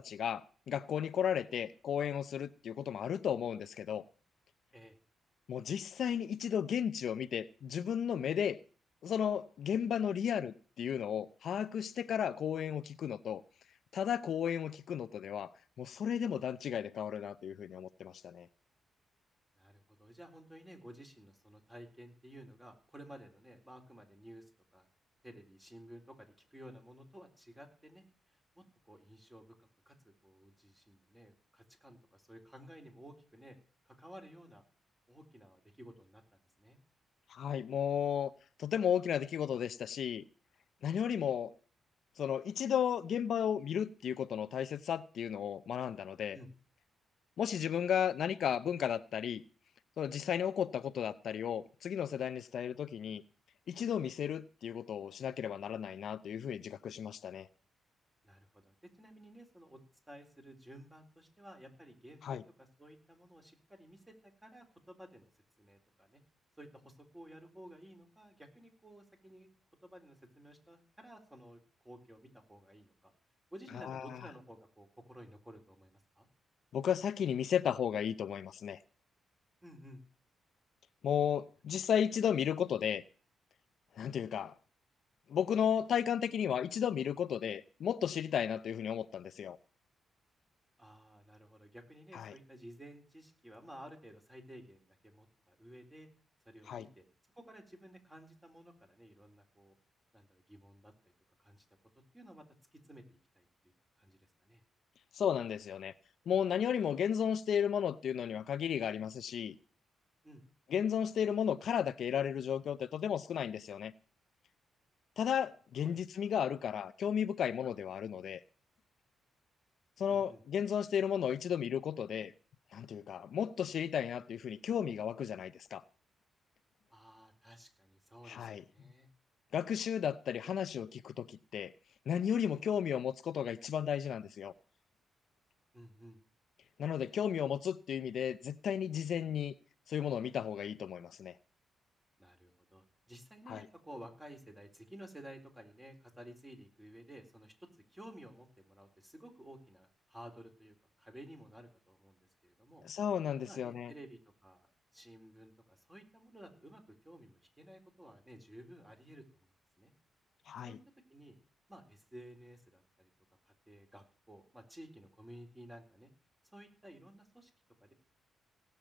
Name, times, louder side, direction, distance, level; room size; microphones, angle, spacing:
voice 1, 0.0-4.0 5.5-8.6 9.0-13.4 13.9-15.5 15.8-18.5 37.3-38.3 38.6-40.2 40.8-41.5 42.2-46.4 47.4-49.4 50.0-53.2 53.7-57.5 62.2-62.4 73.8-74.2 76.7-78.8 81.0-83.0 84.0-84.5 85.3-89.6 92.1-92.3 96.7-96.9 105.1-105.9 106.3-109.6 110.7-113.9 115.2-118.4 120.0-122.3 122.7-125.8 128.3-128.6 129.5-131.7 132.1-134.5 136.8-139.5 139.9-141.3 143.5-143.6 152.8-153.9 160.5-160.8, left 8 dB, 70° left, 0.7 m, -34 dB
voice 2, 19.6-24.9 25.2-28.0 28.6-30.0 30.2-33.6 33.9-34.6 35.1-36.2 36.6-36.8 46.3-46.5 58.2-59.8 60.1-65.3 65.6-66.2 66.6-69.5 69.8-73.1 73.5-76.3 79.6-80.0 90.8-96.1 96.5-97.1 97.4-99.8 100.1-101.1 101.4-101.6 102.1-102.4 102.7-103.0 103.3-103.5 104.0-104.6 110.2-110.4 115.8-116.0 120.1-120.4 126.9-129.1 135.7-136.2 142.2-152.8 153.4-159.5 159.8-159.9 160.6-160.8 161.1-161.4 161.7-163.1 163.7-166.1 166.5-167.5 167.8-167.9, equal, 10° right, 4.0 m, -54 dB
17.5 x 6.8 x 9.0 m
cardioid pair, 100°, 0 cm